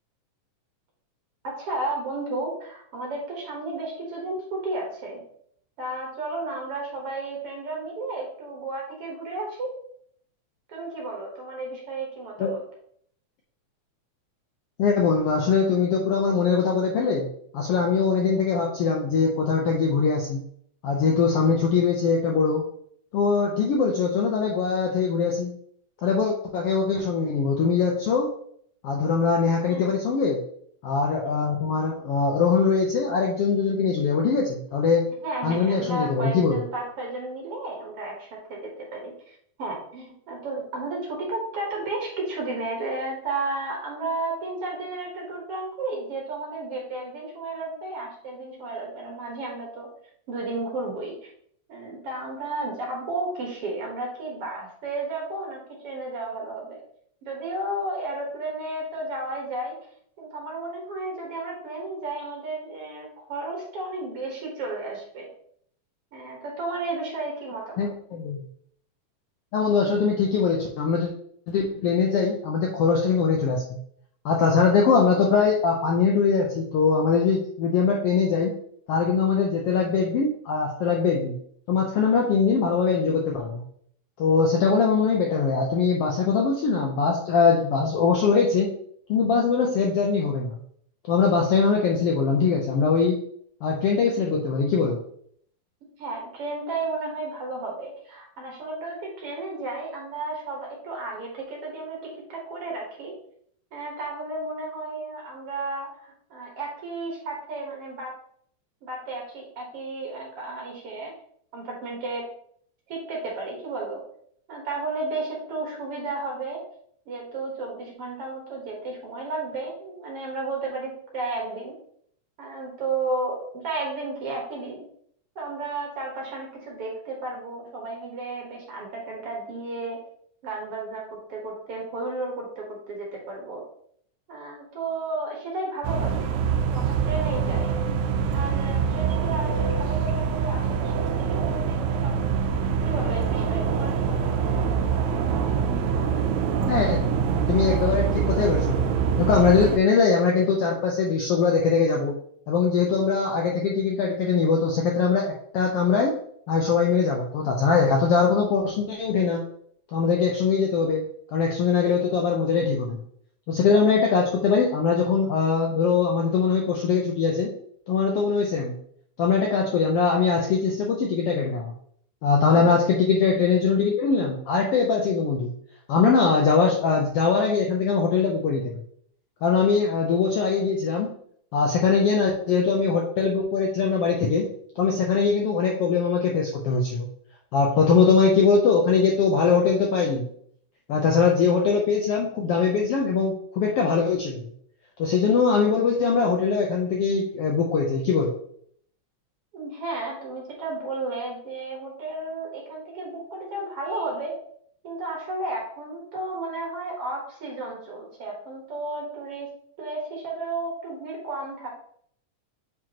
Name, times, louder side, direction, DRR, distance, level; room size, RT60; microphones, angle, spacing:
voice 1, 1.4-5.2 5.8-9.7 10.7-12.6 29.7-29.9 35.2-49.9 50.3-51.3 51.7-56.8 57.2-59.7 60.2-65.3 66.1-67.9 96.0-102.0 102.3-103.1 103.7-108.1 108.8-111.1 111.5-112.2 112.9-114.0 114.5-116.6 117.1-121.8 122.4-124.9 125.4-130.0 130.4-133.6 134.3-136.4 136.7-137.8 138.3-142.4 142.8-144.5 199.5-204.3 204.8-209.5 209.8-211.7, right 2 dB, 55° right, -1 dB, 2.1 m, -33 dB
voice 2, 14.8-17.3 17.5-20.4 20.8-22.6 23.1-25.5 26.0-28.3 28.8-30.4 30.8-35.1 35.4-36.6 67.8-68.4 69.5-71.1 71.5-73.8 74.2-78.5 78.9-81.4 81.7-83.6 84.2-88.7 89.1-90.6 91.1-93.2 93.6-95.0 146.7-147.0 147.5-148.8 149.2-152.1 152.5-156.1 156.5-159.4 159.9-161.0 161.3-163.0 163.5-167.5 167.9-168.8 169.2-171.7 172.2-175.5 175.9-178.7 179.4-181.1 181.5-184.5 184.8-187.1 187.5-190.3 190.9-194.4 195.0-198.3, left 5 dB, 75° left, 0 dB, 1.4 m, -22 dB
sound 1, 135.8-149.8, right 6 dB, 80° right, 1.8 m, -24 dB
7.5 x 4.8 x 2.9 m, 0.63 s
omnidirectional pair, 3.5 m